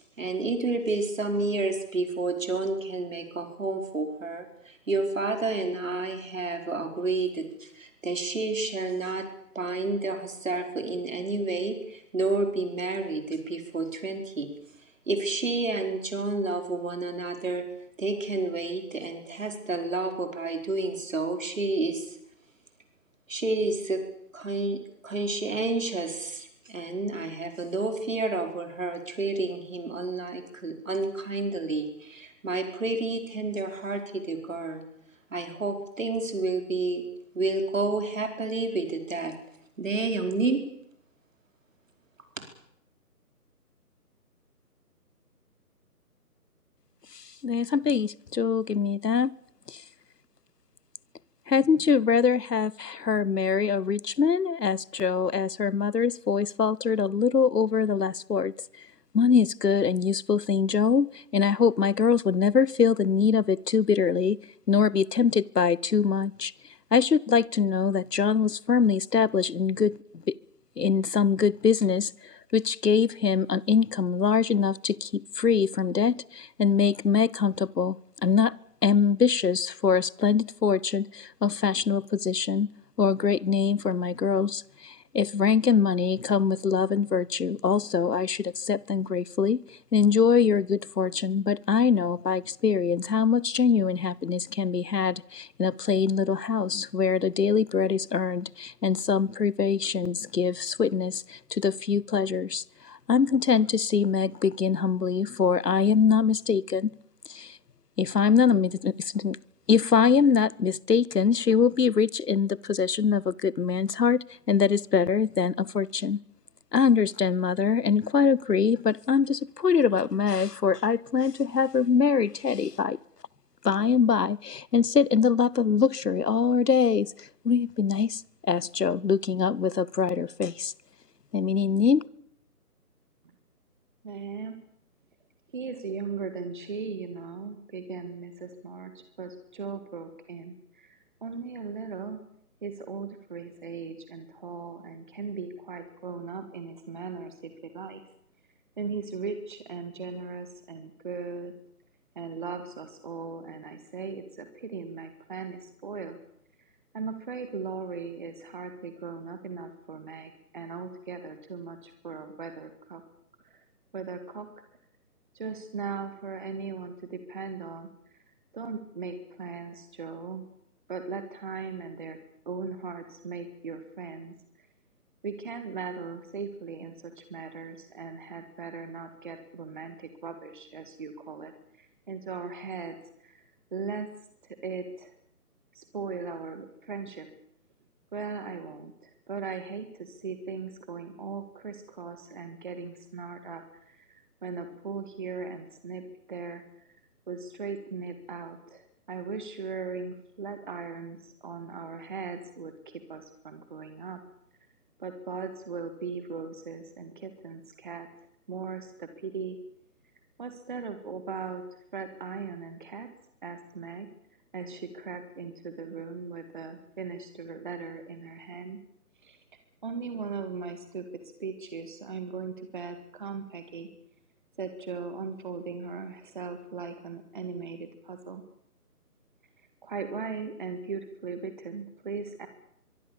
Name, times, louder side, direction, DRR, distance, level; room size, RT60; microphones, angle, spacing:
voice 1, 0.2-9.3 9.5-14.5 15.1-17.6 18.0-22.1 23.3-24.0 24.3-34.8 35.3-37.0 37.3-39.3 39.8-40.6, right 3 dB, 55° right, 5 dB, 4.8 m, -30 dB
voice 2, 47.1-49.3 49.7-49.8 51.5-58.5 59.1-64.4 64.7-66.5 66.9-70.0 70.3-70.4 70.8-78.5 78.8-82.7 83.0-89.6 89.9-106.9 107.3-107.6 108.0-109.4 109.7-116.2 116.7-123.0 123.6-130.7 131.3-132.0, left 6 dB, 80° left, 25 dB, 0.8 m, -24 dB
voice 3, 134.0-134.6 135.5-142.2 142.6-148.0 148.8-151.5 152.2-156.2 156.9-163.0 163.4-163.6 163.9-164.5 165.3-167.9 168.5-170.5 170.9-172.2 172.5-174.7 175.2-181.5 181.8-183.0 183.2-184.1 184.4-185.2 185.7-187.3 188.1-196.6 197.3-204.2 205.0-208.1 208.5-209.6 210.4-211.7 211.9-213.1 213.4-214.1 214.5-218.8 219.2-219.4 219.8-223.9 224.6-228.4 229.8-232.5, right 5 dB, 30° right, 8 dB, 1.9 m, -38 dB
23.5 x 23.5 x 7.1 m, 0.73 s
figure-of-eight pair, 155°, 47 cm